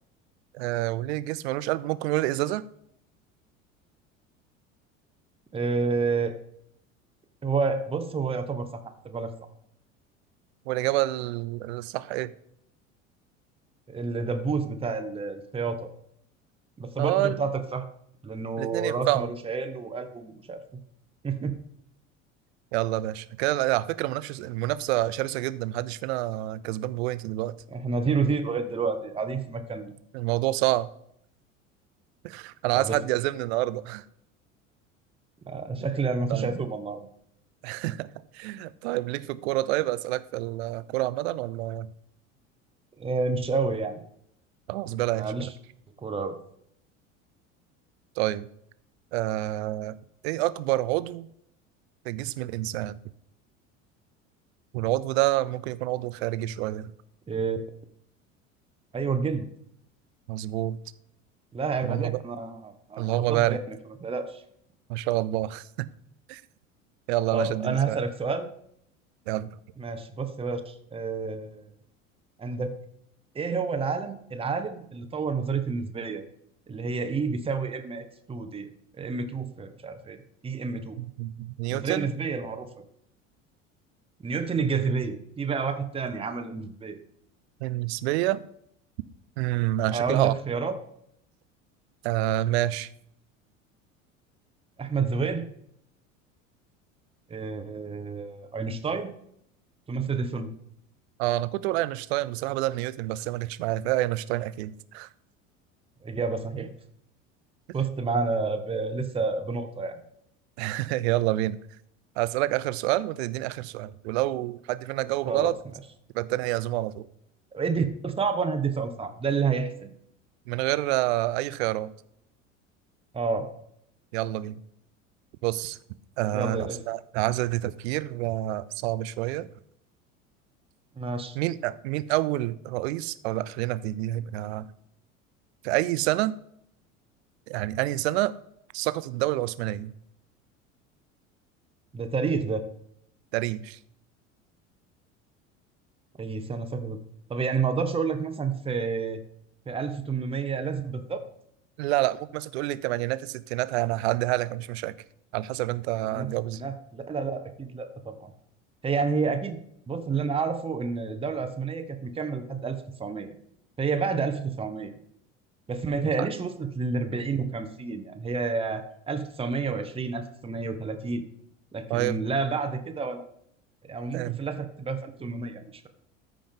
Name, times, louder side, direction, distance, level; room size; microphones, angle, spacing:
voice 1, 0.5-2.6 10.7-12.3 17.0-17.4 18.6-19.3 22.7-27.6 30.1-30.9 32.2-34.0 36.3-36.5 37.6-41.9 44.7-45.5 48.2-48.5 49.1-50.0 50.2-51.3 52.0-53.0 54.7-56.9 60.3-60.8 61.8-62.2 63.0-63.6 64.9-65.9 66.3-66.4 67.1-68.0 69.3-69.6 81.0-82.1 87.6-88.4 89.4-90.3 92.0-92.9 101.2-105.1 110.6-111.6 112.2-115.6 116.1-117.1 120.5-121.9 124.1-124.6 125.4-125.8 126.2-129.5 131.3-134.7 135.6-136.3 137.5-138.3 138.7-139.9 143.3-143.8 151.8-154.9 155.3-156.6 166.2-166.3 171.9-172.2 174.1-174.4, right 16 dB, 55° right, 0.6 m, -28 dB
voice 2, 5.5-6.3 7.4-8.7 9.0-9.3 13.9-15.8 16.8-17.9 18.2-20.6 21.2-21.6 27.7-29.9 32.8-33.0 35.5-37.1 43.0-44.0 45.1-45.5 46.0-46.4 57.3-57.6 58.9-59.5 61.5-64.4 67.3-68.5 69.8-71.7 72.4-72.7 73.3-76.2 76.7-81.0 81.7-82.8 84.2-87.0 89.9-90.8 94.8-95.4 97.3-99.1 99.9-100.5 106.0-106.7 107.7-110.0 115.3-115.5 117.5-119.9 123.1-123.5 126.3-126.8 131.0-131.4 141.9-142.6 146.2-147.0 147.3-149.2 149.7-151.2 156.1-156.3 156.5-158.3 158.8-159.6 159.9-163.3 163.8-164.9 165.7-171.2 171.7-173.2 173.9-175.9, right 5 dB, 15° right, 1.0 m, -29 dB
14.0 x 5.1 x 3.8 m
figure-of-eight pair, 70°, 39 cm